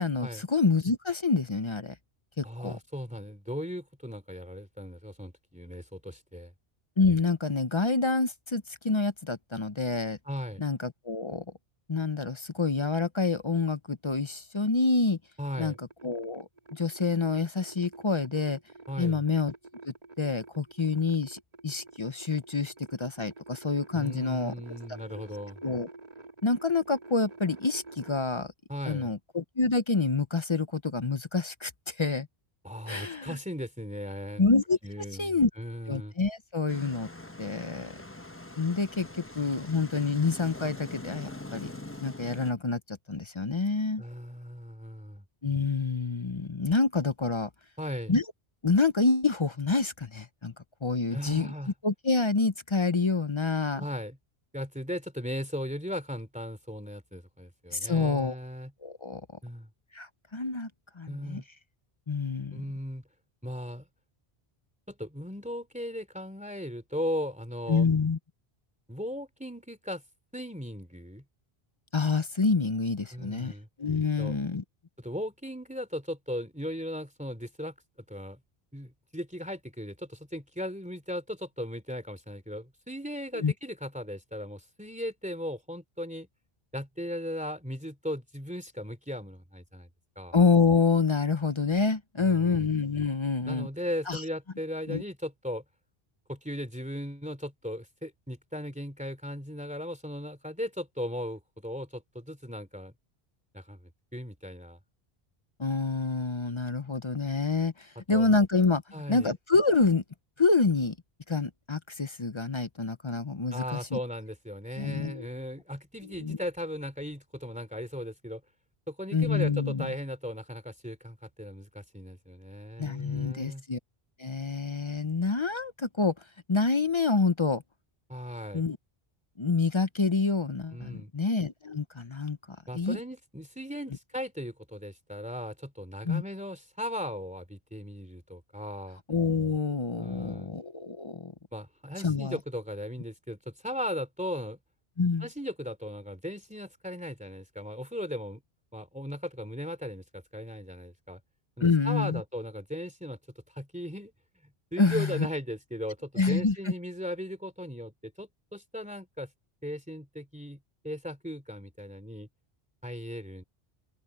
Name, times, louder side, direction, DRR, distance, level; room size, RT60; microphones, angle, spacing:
voice 1, 0.0-1.9 2.4-2.8 7.0-10.2 10.6-11.4 11.9-15.2 15.6-15.7 16.0-18.6 19.0-19.5 19.8-24.5 25.6-25.9 26.4-28.5 28.9-32.3 32.9-33.4 34.4-34.8 35.2-35.5 35.9-37.1 37.4-37.9 38.6-41.7 42.0-44.0 45.4-47.5 48.1-48.2 48.6-50.5 50.8-51.5 51.8-53.8 57.7-58.4 58.8-59.2 59.9-60.7 61.0-61.4 62.1-62.6 67.7-68.2 71.9-73.5 73.8-74.6 83.3-83.5 90.3-93.7 94.1-94.2 94.9-95.0 105.6-108.8 109.1-110.0 110.4-111.0 111.3-114.0 114.8-115.3 116.2-116.4 119.1-119.9 122.8-123.8 124.2-126.1 126.5-127.6 128.5-128.8 129.4-132.4 132.7-133.0 136.0-136.2 139.1-141.3 142.0-142.4 145.0-145.3 151.6-152.2 154.8-155.3 156.2-156.7, left 4 dB, 30° left, 0.7 m, -27 dB
voice 2, 2.4-6.5 10.2-10.6 15.4-15.8 18.9-19.2 23.9-25.6 28.7-29.1 32.6-34.4 34.8-36.1 44.0-45.2 47.8-48.1 51.1-51.7 53.8-54.2 54.5-58.7 59.4-59.7 61.1-61.4 62.5-63.0 63.4-63.9 64.9-67.9 68.9-70.0 70.3-71.2 73.1-73.7 74.2-74.4 75.0-77.7 78.1-78.4 78.7-86.3 86.7-89.9 90.2-90.3 92.2-92.7 93.4-95.6 96.3-102.9 103.5-104.8 108.1-108.3 108.9-109.3 113.5-118.4 118.9-123.6 128.1-128.6 130.7-131.1 132.7-139.0 140.0-140.5 141.5-144.6 145.2-148.4 148.7-151.2 151.6-153.2 153.5-154.1 154.7-159.3 159.6-160.6 160.8-162.3 162.8-163.4, equal, 5° right, 3.0 m, -37 dB
sound 1, 15.5-28.2, right 3 dB, 40° right, 2.1 m, -48 dB
sound 2, 36.7-42.5, left 2 dB, 15° left, 1.1 m, -43 dB
open air
omnidirectional pair, 1.1 m